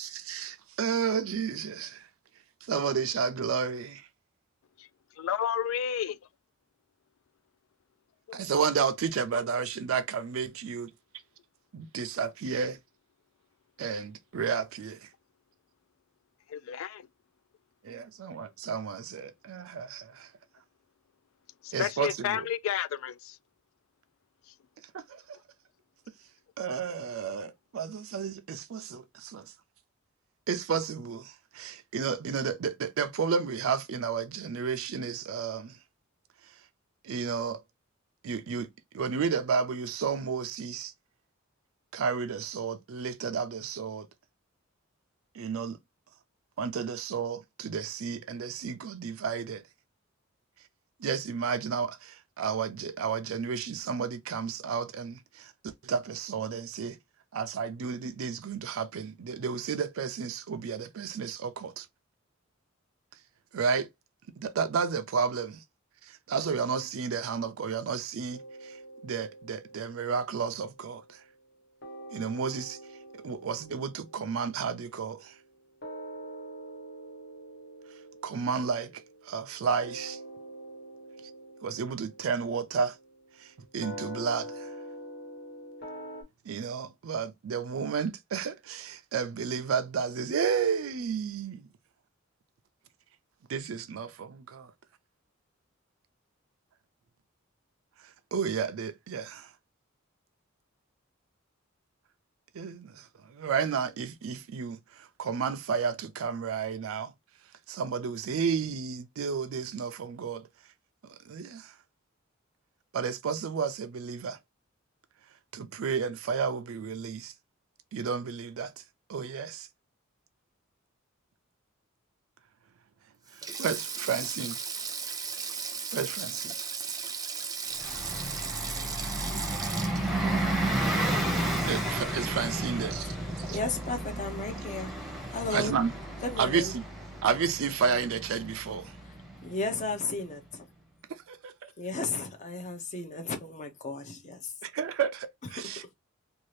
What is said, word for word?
Oh, Jesus. Somebody shout glory. Glory. I said one day I'll teach about direction that can make you disappear and reappear. Amen. Yeah, someone someone said. Uh, Especially in family gatherings. uh, it's possible. It's possible. It's possible. You know, you know the, the, the problem we have in our generation is, um, you know, you you when you read the Bible, you saw Moses carry the sword, lifted up the sword, you know, wanted the sword to the sea, and the sea got divided. Just imagine our our our generation. Somebody comes out and lift up a sword and say, "As I do, this is going to happen." They, they will say the person is Obia, the person is occult. Right? That, that that's the problem. That's why we are not seeing the hand of God. We are not seeing the the, the miracles of God. You know, Moses was able to command, how do you call, command like uh, flies. He was able to turn water into blood. You know, but the moment a believer does this, hey, this is not from God. Oh yeah, they, yeah. Right now, if if you command fire to come right now, somebody will say, hey, this is not from God. Yeah. But it's possible as a believer to pray and fire will be released. You don't believe that? Oh, yes. Where's Francine? Where's Francine? Is Francine there? Yes, Prophet, I'm right here. Hello. Yes, have you seen, have you seen fire in the church before? Yes, I've seen it. Yes, I have seen it. Oh my gosh, yes.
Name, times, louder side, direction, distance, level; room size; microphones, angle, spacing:
voice 1, 0.0-2.1 2.6-4.1 8.3-10.9 11.7-12.8 13.8-15.1 17.9-20.3 21.7-22.5 24.9-25.4 26.6-29.5 30.5-35.8 37.0-37.6 38.2-38.7 38.9-40.9 41.9-44.1 45.3-45.8 46.6-49.6 51.0-57.0 57.3-61.9 63.5-63.9 64.4-65.6 66.0-71.2 72.1-72.8 73.2-75.4 78.2-80.2 81.6-83.0 83.4-84.7 86.5-91.7 93.5-94.7 98.0-99.5 102.5-107.1 107.7-110.5 111.3-111.7 112.9-114.4 115.5-117.3 117.9-118.7 119.1-119.7 123.3-124.6 125.9-126.6 131.4-133.6 135.5-135.9 136.4-136.8 137.2-139.0 141.1-141.7 144.6-145.8, right 6 dB, 80° right, 0.4 m, -32 dB
voice 2, 5.2-6.1 8.3-8.4 16.5-17.0 21.6-23.4, left 9 dB, 75° left, 0.3 m, -31 dB
sound 1, 68.3-71.6 71.8-86.2, right 1 dB, 55° left, 1.2 m, -46 dB
Sink (filling or washing), 123.3-131.7 132.0-132.3 133.4-133.7, right 6 dB, 20° right, 0.3 m, -36 dB
Bus, 127.7-140.0, right 1 dB, ahead, 0.8 m, -32 dB
voice 3, 133.5-135.0 135.3-135.7 136.2-136.7 139.4-140.7 141.8-144.5, left 3 dB, 35° left, 0.7 m, -34 dB
2.7 x 2.4 x 3.1 m
head